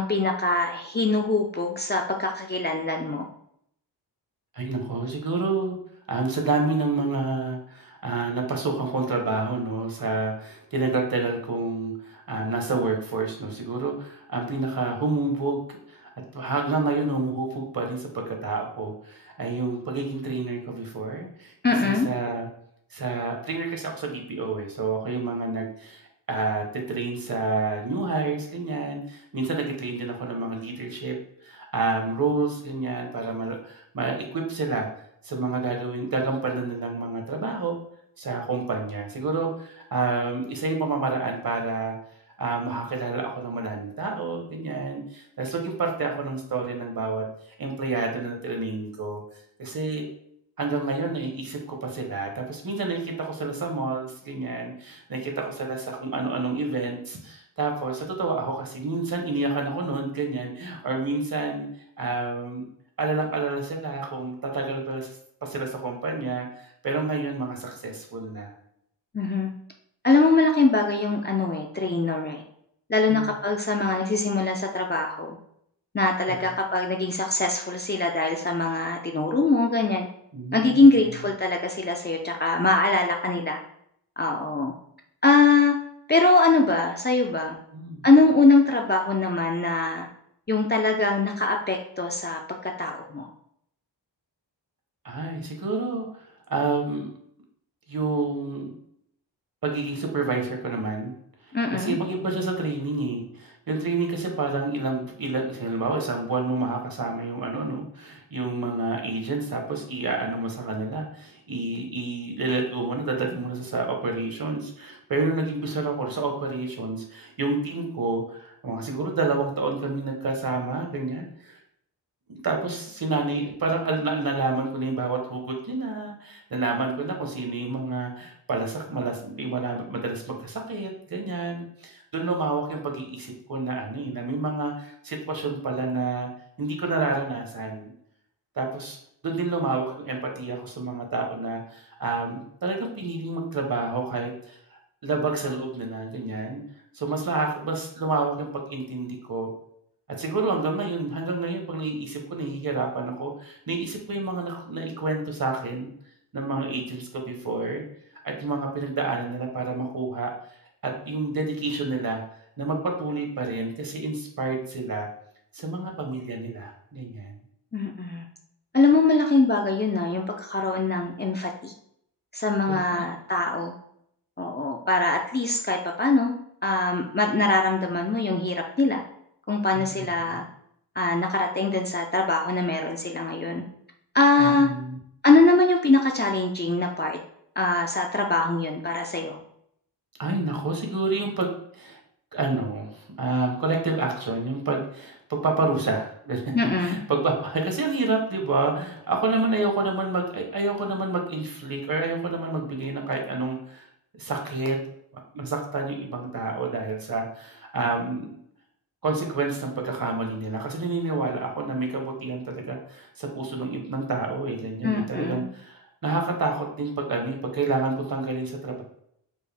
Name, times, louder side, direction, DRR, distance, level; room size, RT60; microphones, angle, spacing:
voice 1, 0.0-3.2 21.6-22.1 69.1-69.5 70.0-72.4 72.9-75.4 75.9-80.1 80.5-83.6 84.2-84.7 85.2-85.8 86.1-87.6 88.0-90.1 90.5-93.3 101.5-102.0 167.7-168.2 168.7-171.7 172.3-173.7 174.4-176.4 176.6-179.0 179.5-180.4 181.0-183.6 184.1-184.7 185.2-187.2 187.6-189.4 196.5-197.0 214.8-215.5, left 3 dB, 25° left, 2 dB, 0.5 m, -22 dB
voice 2, 4.5-5.8 6.1-15.6 15.9-16.1 16.3-21.5 21.8-22.5 22.9-26.0 26.3-31.2 31.4-34.9 35.2-37.8 38.2-42.0 42.4-47.3 47.6-49.2 49.6-50.1 50.6-61.7 62.0-62.7 63.0-65.1 65.4-68.5 73.1-73.2 76.4-76.5 80.3-80.8 87.7-88.0 95.0-96.2 96.5-97.1 97.9-98.7 99.6-101.1 101.7-121.5 122.3-136.3 136.6-137.9 138.6-139.0 139.2-146.6 146.9-149.5 150.1-155.9 156.3-157.8 158.2-160.3 160.8-162.2 162.6-165.1 165.5-167.3 172.7-173.1 179.7-180.4 184.4-185.0 190.2-191.5 191.7-192.0 192.3-196.5 196.8-203.9 204.2-204.8 205.3-208.3 209.0-218.8, right 3 dB, 50° right, 3 dB, 1.0 m, -29 dB
4.5 x 2.5 x 3.4 m, 0.69 s
wide cardioid pair, 90°, 45 cm